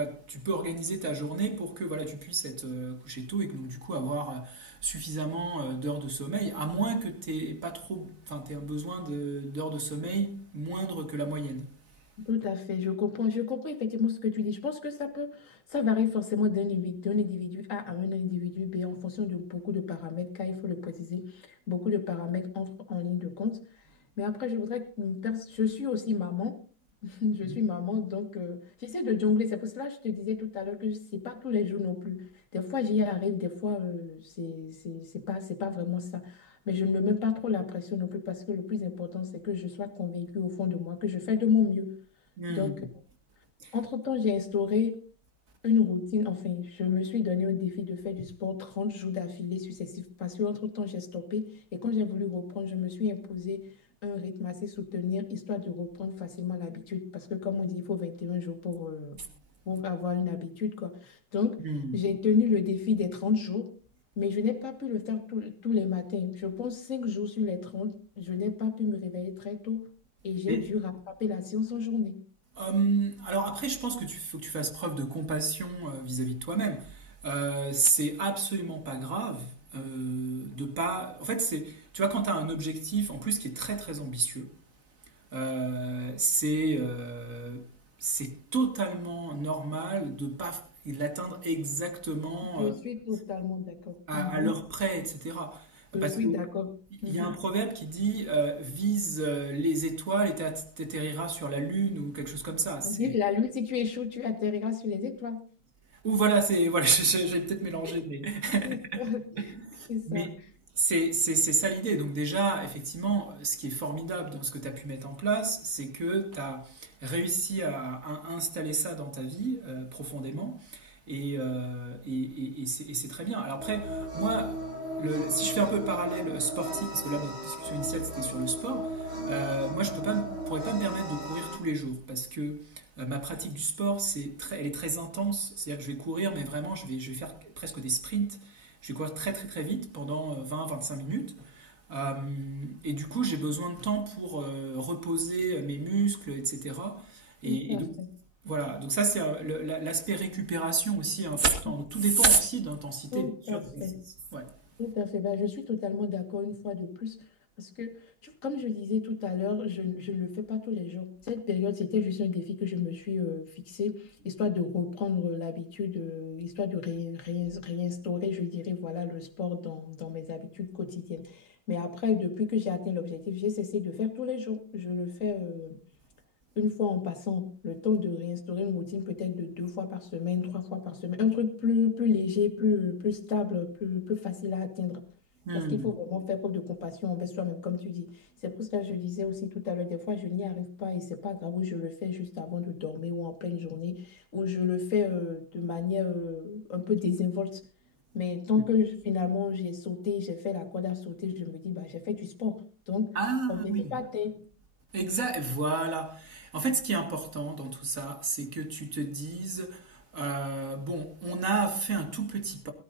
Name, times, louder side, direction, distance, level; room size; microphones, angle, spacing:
voice 1, 0.0-11.7 27.5-27.6 42.4-42.9 43.6-43.7 61.6-62.0 70.5-70.7 72.6-84.6 85.3-87.7 88.0-92.8 94.1-96.4 97.1-103.1 106.0-109.1 109.4-110.3 110.7-124.6 125.0-147.9 148.4-154.5 185.5-185.9 198.5-198.6 203.1-204.0 204.9-212.7, right 3 dB, 40° right, 2.4 m, -31 dB
voice 2, 12.2-23.6 24.2-26.6 27.0-32.3 32.5-41.9 42.5-42.7 43.7-45.0 45.6-53.6 54.0-59.2 59.7-61.6 61.9-63.7 64.2-69.9 70.2-72.2 92.6-94.5 95.9-96.7 97.0-97.3 102.8-105.4 107.8-107.9 108.6-109.5 109.9-110.3 147.4-148.1 153.1-154.0 154.8-157.2 157.6-158.0 158.2-175.8 176.6-185.0 185.5-188.1 188.4-197.6 198.1-203.2 203.5-204.4, left 6 dB, 40° left, 2.2 m, -31 dB
sound 1, 123.6-131.6, right 1 dB, 55° right, 4.9 m, -36 dB
22.0 x 14.0 x 2.7 m
omnidirectional pair, 2.3 m